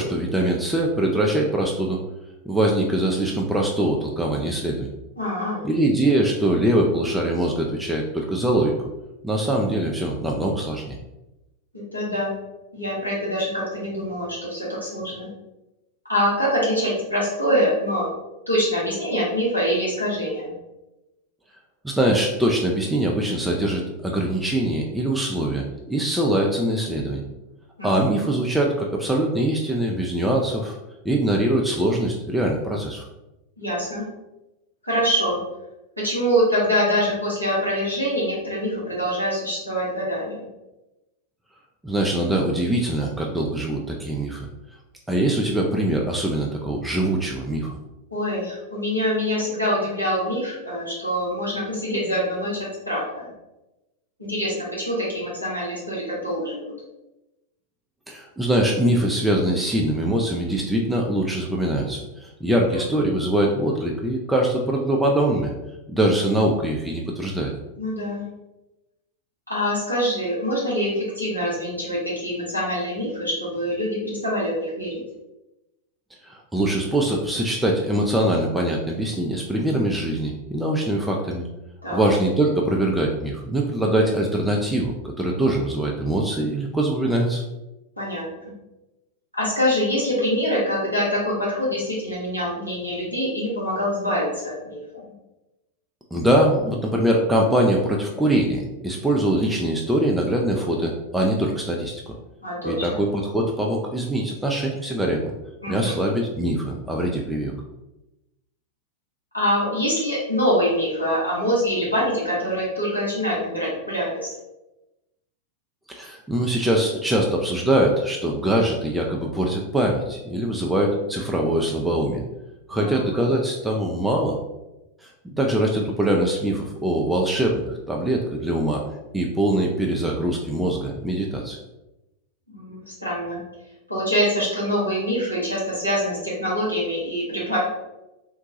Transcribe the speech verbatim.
что витамин С предотвращает простуду. Возник из-за слишком простого толкования исследований. А, Или идея, что левое полушарие мозга отвечает только за логику. На самом деле все намного сложнее. это да. Я про это даже как-то не думала, что все так сложно. А как отличать простое, но точное объяснение от мифа или искажения? Знаешь, точное объяснение обычно содержит ограничения или условия и ссылается на исследования. А М, мифы звучат как абсолютно истины, без нюансов и игнорируют сложность реальных процессов. ясно. Хорошо. Почему тогда даже после опровержения некоторые мифы продолжают существовать годами? Знаешь, иногда удивительно, как долго живут такие мифы. А есть у тебя пример особенно такого живучего мифа? Ой, у меня меня всегда удивлял миф, э, что можно посидеть за одну ночь от страха. Интересно, почему такие эмоциональные истории так долго живут? Знаешь, мифы, связанные с сильными эмоциями, действительно лучше запоминаются. Яркие истории вызывают отклик и кажутся правдоподобными, даже если наука их и не подтверждает. Ну да. А скажи, можно ли эффективно развенчивать такие эмоциональные мифы, чтобы люди переставали в них верить? Лучший способ– сочетать эмоционально понятные объяснения с примерами из жизни и научными фактами. Так, Важно не только опровергать миф, но и предлагать альтернативу, которая тоже вызывает эмоции и легко запоминается. понятно. А скажи, есть ли примеры, когда такой подход действительно менял мнение людей или помогал избавиться от мифа? Да, вот, например, компания против курения использовала личные истории и наглядные фото, а не только статистику. А, И точно. такой подход помог изменить отношение к сигаретам и Мгм. ослабить мифы о вреде прививок. А есть ли новые мифы о мозге или памяти, которые только начинают набирать популярность? Ну, сейчас часто обсуждают, что гаджеты якобы портят память или вызывают цифровое слабоумие. Хотя доказательств тому мало. Также растет популярность мифов о волшебных таблетках для ума и полной перезагрузке мозга медитации. М, Странно. Получается, что новые мифы часто связаны с технологиями и препаратами.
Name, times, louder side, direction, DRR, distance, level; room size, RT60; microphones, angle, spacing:
voice 1, 0.0-2.0 2.5-4.9 5.6-8.7 9.2-11.0 21.8-27.2 27.8-30.8 31.0-33.0 41.8-44.5 45.1-47.8 58.1-65.5 65.9-67.5 76.3-81.5 81.9-87.4 96.1-102.2 102.6-105.2 105.7-107.5 115.9-122.2 122.7-124.4 125.0-125.1 125.4-128.8 129.1-131.6, right 1 dB, 5° right, -1 dB, 0.4 m, -23 dB
voice 2, 5.2-5.6 11.7-12.3 12.7-15.3 16.1-18.1 18.5-20.5 27.8-28.0 33.6-34.1 34.8-35.4 36.0-40.4 48.1-53.3 54.2-56.7 62.7-62.8 67.8-68.3 69.5-74.9 81.8-82.0 88.0-88.5 89.3-95.0 102.4-103.0 105.6-105.9 109.3-114.3 122.7-123.1 132.5-133.4 133.9-137.6, equal, 90° left, -7 dB, 1.1 m, -25 dB
3.8 x 2.2 x 2.6 m, 0.98 s
figure-of-eight pair, 90°, 0 cm